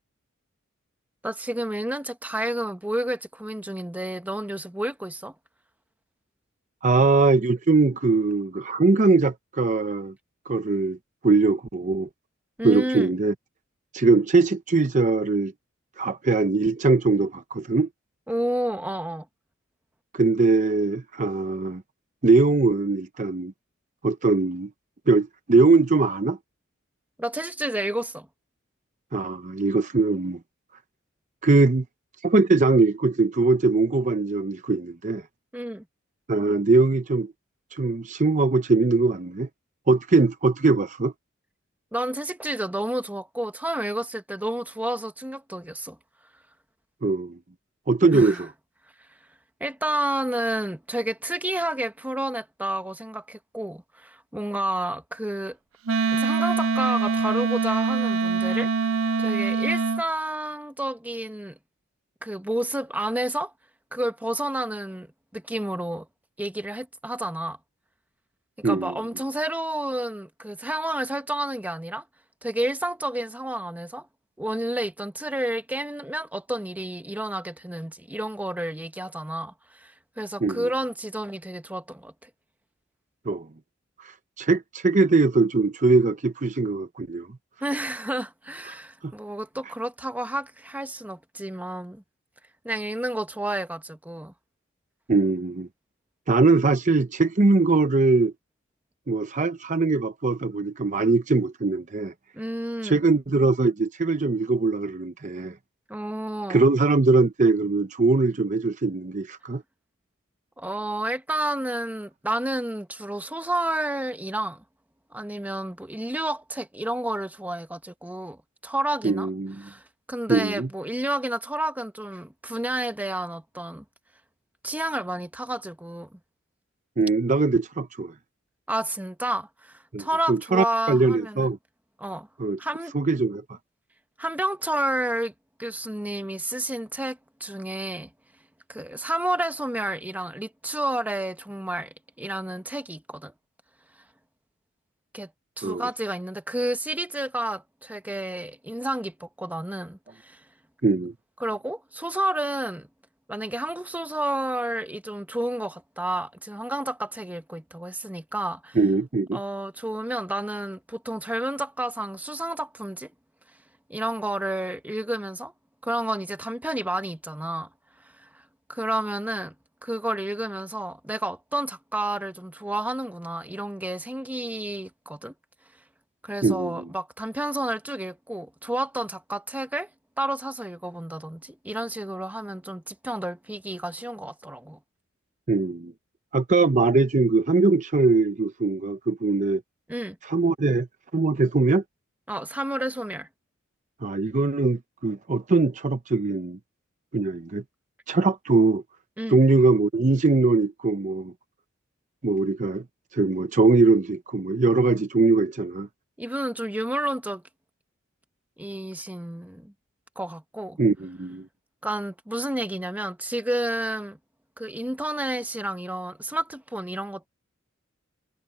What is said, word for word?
나 지금 읽는 책 다 읽으면 뭐 읽을지 고민 중인데, 넌 요새 뭐 읽고 있어? 아, 요즘 그 한강 작가 거를 보려고 노력 음, 중인데 지금 채식주의자를 앞에 한 일 장 정도 봤거든. 오, 어, 어. 근데 아, 내용은 일단 어떤 여- 내용은 좀 아나? 나 채식주의자 읽었어. 아, 읽었으면 뭐. 그 첫 번째 장 읽고 지금 두 번째 몽고반점 읽고 있는데 음, 아, 내용이 좀 좀 심오하고 재밌는 것 같네. 어떻게 어떻게 봤어? 난 채식주의자 너무 좋았고, 처음 읽었을 때 너무 좋아서 충격적이었어. 어, 어떤 점에서? 일단은 되게 특이하게 풀어냈다고 생각했고, 뭔가 그 한강 작가가 다루고자 하는 문제를 되게 일상적인 그 모습 안에서 그걸 벗어나는 느낌으로 얘기를 했- 하잖아. 그러니까 막 음. 엄청 새로운 그 상황을 설정하는 게 아니라 되게 일상적인 상황 안에서 원래 있던 틀을 깨면 어떤 일이 일어나게 되는지 이런 거를 얘기하잖아. 그래서 음, 그런 지점이 되게 좋았던 것 같아. 어, 책, 책에 대해서 좀 조예가 깊으신 것 같군요. 뭐 또 그렇다고 하, 할 순 없지만 그냥 읽는 거 좋아해가지고. 음, 나는 사실 책 읽는 거를 뭐 사, 사는 게 바쁘다 보니까 많이 읽지 못했는데, 음, 최근 들어서 이제 책을 좀 읽어보려고 그러는데, 어, 그런 사람들한테 그러면 조언을 좀 해줄 수 있는 게 있을까? 어, 일단은 나는 주로 소설이랑 아니면 뭐 인류학 책 이런 거를 좋아해가지고 철학이나 음, 근데 음, 뭐 인류학이나 철학은 좀 분야에 대한 어떤 취향을 많이 타가지고 음, 나 근데 철학 좋아해. 아 진짜 음, 철학 좀 철학 좋아하면은 관련해서 어 어, 좀 한, 소개 좀 해봐. 한병철 교수님이 쓰신 책 중에 그 사물의 소멸이랑 리추얼의 종말이라는 책이 있거든. 이렇게 두 어, 가지가 있는데 그 시리즈가 되게 인상 깊었고 나는 음, 그러고 소설은 만약에 한국 소설이 좀 좋은 것 같다. 지금 한강 작가 책 읽고 있다고 했으니까 음, 음, 어 좋으면 나는 보통 젊은 작가상 수상 작품집 이런 거를 읽으면서 그런 건 이제 단편이 많이 있잖아. 그러면은 그걸 읽으면서 내가 어떤 작가를 좀 좋아하는구나 이런 게 생기거든. 그래서 음, 막 단편선을 쭉 읽고 좋았던 작가 책을 따로 사서 읽어본다든지 이런 식으로 하면 좀 지평 넓히기가 쉬운 것 같더라고. 음. 아까 말해준 그 한병철 교수인가 그분의 응. 삼월의 삼월의 소멸? 어, 사물의 소멸. 아, 이거는 그 어떤 철학적인 분야인가요? 철학도 응. 종류가 뭐 인식론 있고 뭐, 뭐 우리가 저 뭐 정의론도 있고 뭐 여러 가지 종류가 있잖아. 이분은 좀 유물론적이신 것 같고, 음, 그러니까 무슨 얘기냐면 지금 그 인터넷이랑 이런 스마트폰 이런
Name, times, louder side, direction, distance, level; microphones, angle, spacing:
voice 1, 1.2-5.3 12.6-13.1 18.3-19.3 27.2-28.3 35.5-35.8 41.9-46.0 48.1-48.4 49.6-55.6 56.1-58.7 59.2-61.6 62.2-63.5 63.9-65.1 65.3-66.1 66.4-67.6 68.6-72.0 72.4-74.1 74.4-82.3 87.6-92.0 92.6-94.3 102.3-103.0 105.9-106.6 110.6-114.6 115.1-119.3 119.6-119.8 120.1-123.8 124.6-126.1 128.7-131.5 132.0-132.3 132.6-132.9 134.2-135.3 135.6-138.1 138.7-143.3 145.1-145.3 145.6-150.4 151.4-152.9 153.3-158.8 159.3-163.1 163.9-165.5 165.8-167.7 168.2-168.3 168.7-169.5 169.8-175.3 176.2-179.9 180.2-184.8 189.9-190.2 192.3-193.3 199.2-199.4 206.2-207.4 208.6-209.7 210.2-210.8 211.8-214.2 214.6-217.3, right 1 dB, 10° right, 1.2 m, -30 dB
voice 2, 6.8-10.1 10.5-11.0 11.2-12.1 12.6-13.3 13.9-15.5 16.0-17.9 20.1-21.8 22.2-23.5 24.0-24.7 25.1-26.4 29.1-30.4 31.4-31.8 32.2-35.2 36.3-37.3 37.7-39.5 39.9-41.1 47.0-47.4 47.9-48.5 68.6-68.9 80.4-80.7 83.3-83.5 84.0-87.3 88.7-88.8 89.0-89.1 95.1-95.7 96.3-98.3 99.1-102.1 102.8-105.5 106.5-109.6 119.0-119.7 120.3-120.7 127.0-128.1 129.9-131.6 132.4-132.6 132.9-133.6 145.6-145.8 150.8-151.1 158.8-159.4 176.4-176.8 185.5-185.9 186.3-189.6 190.2-190.9 191.1-191.8 194.0-196.6 197.1-197.6 198.1-198.8 199.3-201.3 202.2-202.8 203.1-205.9 210.8-211.5, right 3 dB, 40° right, 0.7 m, -21 dB
Wind instrument woodwind instrument, 55.9-60.0, right 4 dB, 80° right, 0.5 m, -24 dB
head